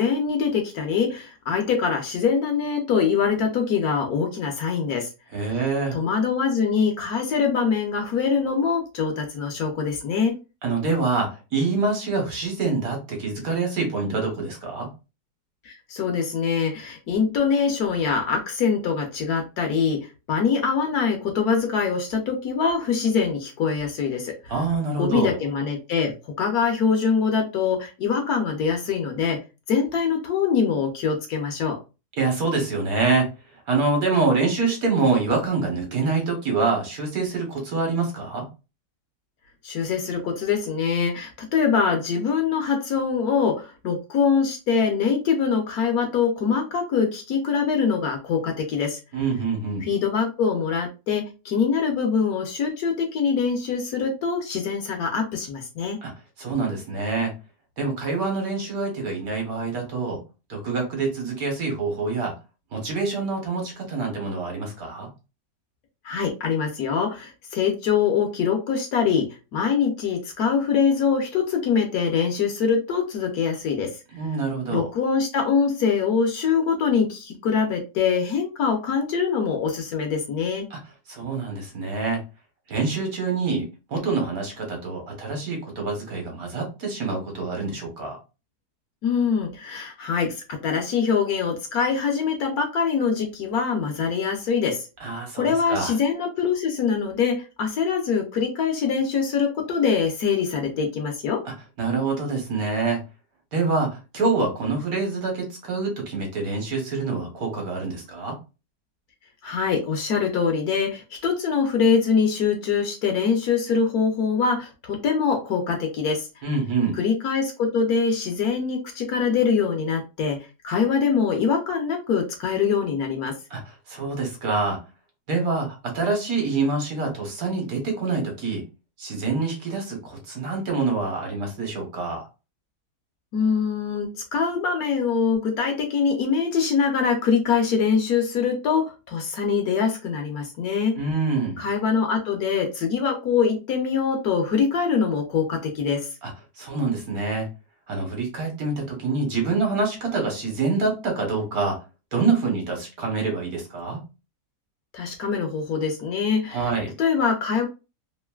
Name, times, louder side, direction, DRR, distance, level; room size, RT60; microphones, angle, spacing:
voice 1, 0.0-5.1 5.9-10.3 15.6-24.5 25.0-29.4 29.7-31.8 39.6-49.0 49.8-56.0 66.0-74.0 74.7-80.7 89.0-94.9 95.3-101.4 109.4-116.3 117.0-123.3 133.3-141.0 141.6-146.1 154.9-156.7 157.0-157.7, left 6 dB, 70° left, 3 dB, 1.0 m, -23 dB
voice 2, 5.3-6.0 10.6-14.9 24.5-25.4 32.2-33.3 33.7-38.5 49.1-49.9 56.0-56.1 56.4-57.3 57.8-60.2 60.5-62.3 62.7-65.1 74.1-74.9 80.7-80.8 81.1-82.2 82.7-88.2 95.0-95.9 101.4-103.0 103.5-108.4 116.4-117.0 123.5-123.6 123.9-124.8 125.3-128.7 129.0-132.3 140.9-141.6 146.2-146.3 146.6-147.5 147.9-151.8 152.1-154.0 156.5-156.9, right 4 dB, 60° right, 2 dB, 1.2 m, -26 dB
3.1 x 2.5 x 2.2 m, 0.29 s
omnidirectional pair, 1.8 m